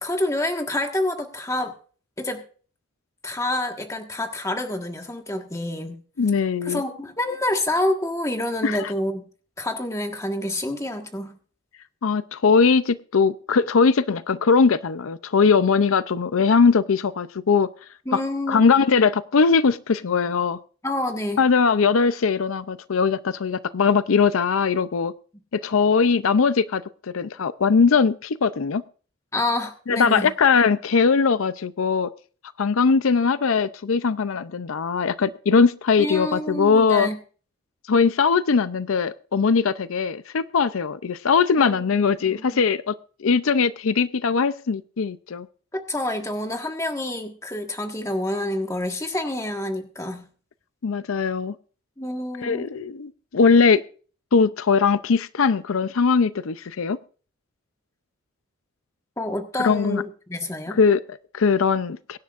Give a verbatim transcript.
가족 여행을 갈 때마다 다 이제 다 약간 다 다르거든요, 성격이. 네. 그래서 맨날 싸우고 이러는데도 가족 여행 가는 게 신기하죠. 아, 저희 집도, 그, 저희 집은 약간 그런 게 달라요. 저희 어머니가 좀 외향적이셔가지고, 막 음, 관광지를 다 뿌시고 싶으신 거예요. 아, 네. 다들 막 여덟 시에 일어나가지고, 여기 갔다 저기 갔다 막, 막 이러자, 이러고. 근데 저희 나머지 가족들은 다 완전 피거든요. 아, 게다가 네네. 약간 게을러가지고, 아, 관광지는 하루에 두 개 이상 가면 안 된다. 약간 이런 음, 스타일이어가지고, 네. 저희 싸우진 않는데 어머니가 되게 슬퍼하세요. 이게 싸우지만 않는 거지. 사실 어- 일종의 대립이라고 할 수는 있긴 있죠. 그쵸. 이제 어느 한 명이 그 자기가 원하는 거를 희생해야 하니까. 맞아요. 그, 음, 원래 또 저랑 비슷한 그런 상황일 때도 있으세요? 어, 그런, 어떤 데서요? 그, 그런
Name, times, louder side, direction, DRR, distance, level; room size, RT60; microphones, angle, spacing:
voice 1, 0.0-1.7 2.2-2.4 3.2-6.0 6.6-9.2 9.6-11.4 18.0-18.8 20.8-21.4 29.3-30.3 36.0-37.2 41.6-42.6 45.7-50.3 52.0-52.7 59.2-60.8, left 1 dB, 15° left, 4 dB, 1.5 m, -28 dB
voice 2, 6.2-6.8 8.6-8.9 12.0-17.7 18.1-18.2 18.5-20.6 21.4-25.1 25.6-26.8 27.1-28.8 29.9-32.1 32.6-37.1 37.9-42.9 43.2-45.5 50.8-51.5 52.4-53.8 54.3-57.0 59.6-60.0 60.7-62.2, left 5 dB, 80° left, 14 dB, 0.5 m, -20 dB
23.0 x 10.5 x 2.5 m, 0.40 s
head